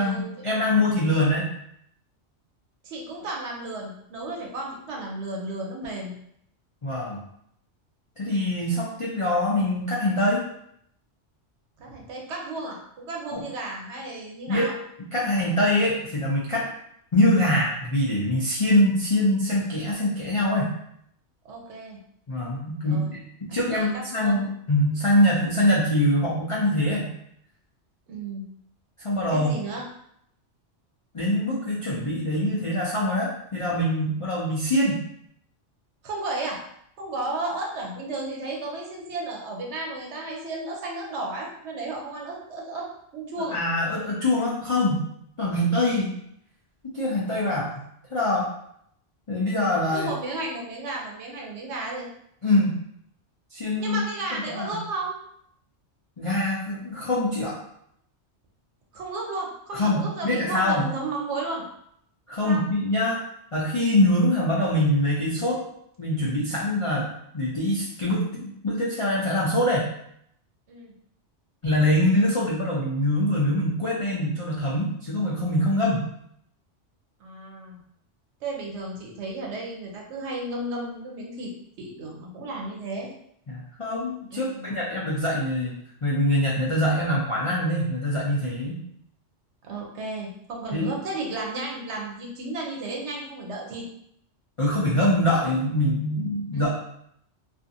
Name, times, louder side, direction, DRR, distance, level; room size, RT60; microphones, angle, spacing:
voice 1, 0.0-1.5 6.8-7.2 8.2-10.4 13.3-13.4 14.5-14.7 15.1-16.7 17.1-20.7 22.3-23.1 23.5-27.1 29.0-29.6 31.1-35.0 43.5-45.0 45.4-46.1 46.9-47.7 48.1-48.5 49.3-50.1 52.4-52.8 53.5-54.0 54.3-54.8 56.2-57.6 59.7-60.8 62.3-63.2 63.5-65.6 66.0-69.9 71.6-76.1 83.5-85.7 86.0-88.8 90.7-90.9 94.6-96.7, left 1 dB, 55° left, -6 dB, 0.3 m, -24 dB
voice 2, 2.8-6.2 11.8-14.8 21.4-22.0 22.8-23.1 23.5-24.4 28.1-28.5 29.3-29.8 36.0-36.6 37.0-42.9 43.1-43.6 45.5-45.7 47.3-47.6 49.9-52.1 53.8-55.2 58.9-61.6 62.4-62.6 70.7-70.9 77.2-77.8 78.4-81.5 81.8-83.1 84.3-84.7 89.6-93.9 96.5-96.7, right 2 dB, 70° right, -1 dB, 0.9 m, -33 dB
2.5 x 2.5 x 2.6 m, 0.72 s
omnidirectional pair, 1.2 m